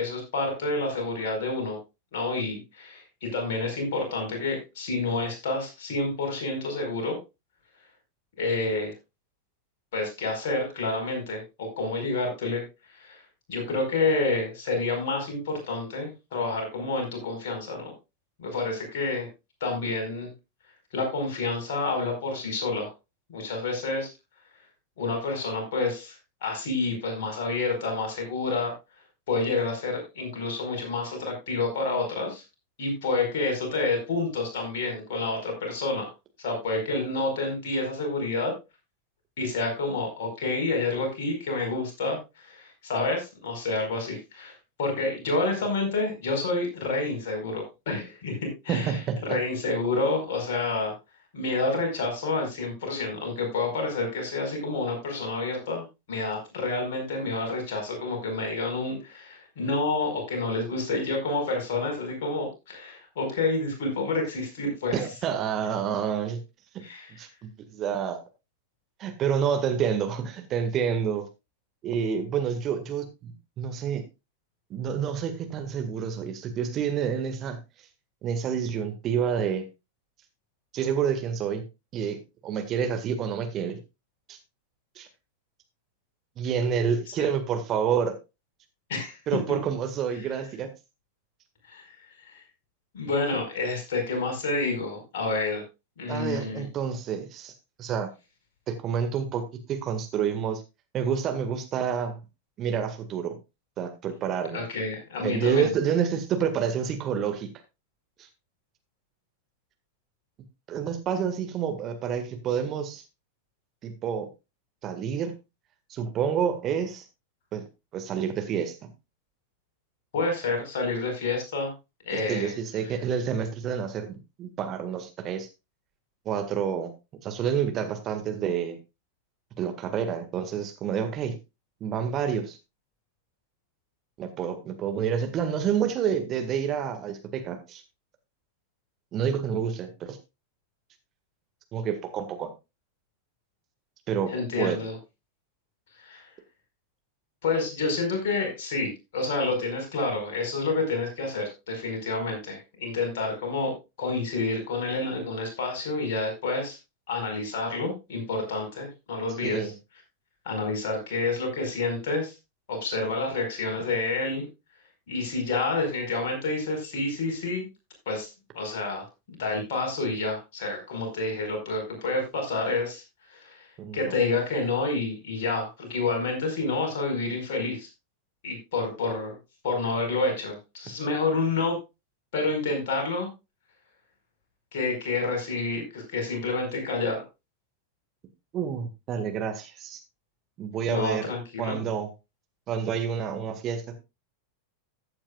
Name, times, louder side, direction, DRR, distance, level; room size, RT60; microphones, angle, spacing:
voice 1, 0.0-1.8 2.1-7.2 8.4-8.9 9.9-12.6 12.9-13.2 13.5-17.9 18.4-19.3 19.6-20.3 20.9-22.9 23.3-24.1 25.0-28.7 29.3-32.4 32.8-36.1 36.4-38.5 39.4-44.5 44.8-49.0 49.3-50.9 51.3-65.0 66.8-67.2 87.2-87.3 88.9-89.2 89.5-89.6 91.7-91.9 92.3-92.4 92.9-95.6 96.0-96.7 104.5-105.7 120.1-121.7 122.0-122.5 144.3-145.0 146.0-146.3 147.4-156.8 157.1-159.7 160.4-162.3 162.7-164.5 165.1-167.7 168.1-168.3 168.5-173.0 173.3-173.7 173.9-177.9 178.4-179.3 179.6-181.8 182.3-183.3 184.7-187.2 190.8-191.8, left 3 dB, 55° left, 2 dB, 5.0 m, -29 dB
voice 2, 48.7-49.4 64.9-66.4 67.2-68.2 69.0-71.3 71.8-74.0 74.7-77.6 78.2-79.6 80.7-81.6 81.9-82.2 82.4-83.8 84.3-84.4 84.9-85.1 86.4-88.2 89.3-90.7 96.1-97.5 97.8-98.1 98.7-99.4 99.7-100.6 100.9-102.2 102.6-103.3 103.8-104.6 105.2-107.5 108.2-108.3 110.7-113.0 113.8-114.3 114.8-115.3 115.9-117.0 117.5-117.6 117.9-118.7 122.1-125.5 126.2-126.9 127.2-128.8 129.6-131.4 131.8-132.6 134.2-137.8 139.1-140.2 141.7-142.5 144.1-144.8 159.4-159.7 173.8-174.1 188.5-190.0 190.6-191.3 191.6-192.1 192.7-193.8, right 7 dB, 30° right, 6 dB, 1.8 m, -28 dB
15.0 x 8.7 x 2.4 m, 0.25 s
figure-of-eight pair, 90°, 0 cm